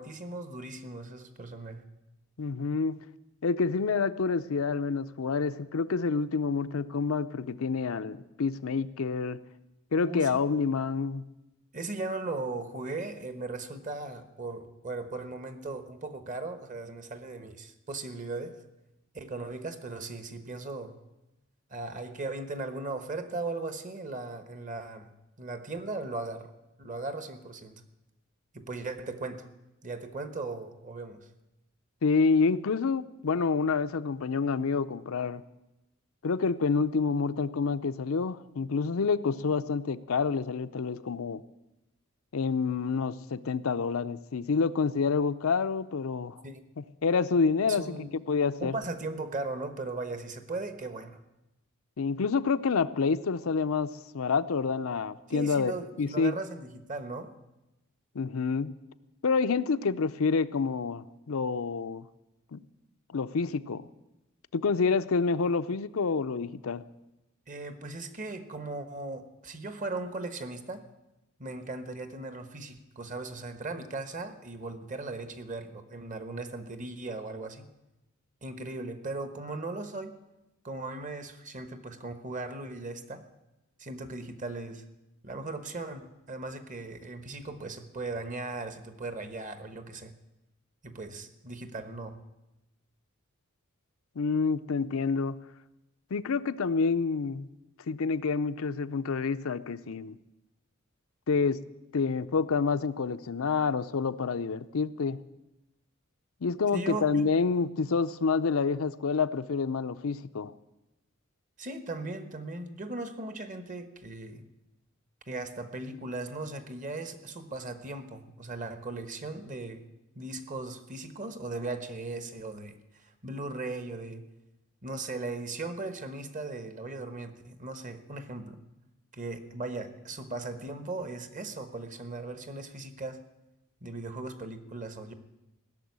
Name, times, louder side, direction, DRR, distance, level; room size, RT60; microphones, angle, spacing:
voice 1, 0.0-1.8 10.0-10.4 11.7-18.5 19.1-20.9 21.7-25.1 25.4-26.5 26.8-27.8 28.6-29.5 29.8-31.3 46.4-46.7 47.7-48.1 48.6-51.2 55.3-57.3 67.5-70.8 71.4-77.7 78.4-80.1 80.6-83.3 83.8-84.8 85.2-90.1 90.8-92.2 106.7-107.2 111.6-114.5 115.3-119.8 120.1-122.8 123.2-124.2 124.8-128.6 129.1-133.2 133.8-135.1, right 2 dB, 40° right, 8 dB, 1.2 m, -38 dB
voice 2, 2.4-3.0 3.4-9.4 9.9-11.3 32.0-35.4 36.2-41.4 42.3-46.4 46.8-48.8 52.0-55.7 56.0-56.3 58.1-58.7 59.2-62.1 62.5-62.6 63.1-63.8 64.5-66.8 94.2-95.4 96.1-97.5 97.9-100.2 101.3-101.6 101.9-105.2 106.4-110.5, left 5 dB, 80° left, 12 dB, 0.6 m, -28 dB
17.0 x 7.0 x 9.5 m, 0.96 s
head